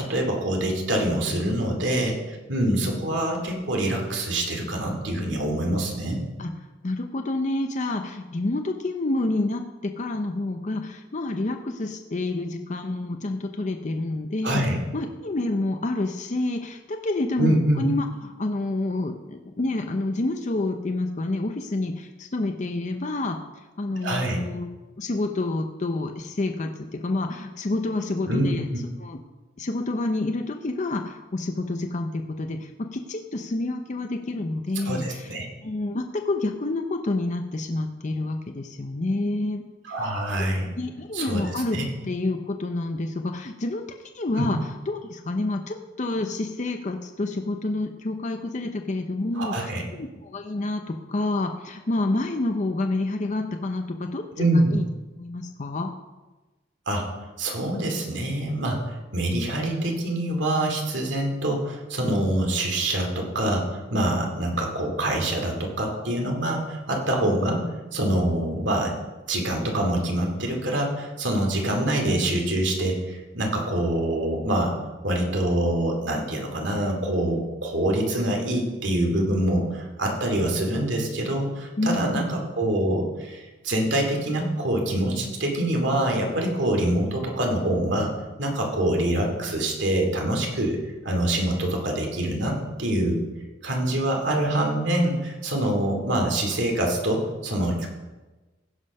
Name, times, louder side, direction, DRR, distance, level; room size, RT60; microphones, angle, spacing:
voice 1, 0.0-6.2 14.4-14.8 17.4-17.8 24.0-24.4 28.3-28.5 34.8-35.5 39.9-40.7 41.1-41.4 41.7-41.9 44.3-44.5 49.3-49.8 54.3-54.8 56.9-57.1 57.4-58.8 59.1-68.9 69.3-74.7 75.0-88.1 88.4-90.8 91.0-93.2 93.6-97.9, right 1 dB, 75° right, 1 dB, 2.4 m, -25 dB
voice 2, 6.8-14.6 14.9-23.4 23.8-24.7 25.0-28.7 29.0-29.2 29.6-35.3 35.6-39.7 40.1-40.2 40.8-41.8 42.0-43.8 44.1-54.8 55.2-55.9 81.8-82.2, left 2 dB, 40° left, 5 dB, 0.6 m, -28 dB
16.0 x 5.5 x 5.4 m, 1.2 s
head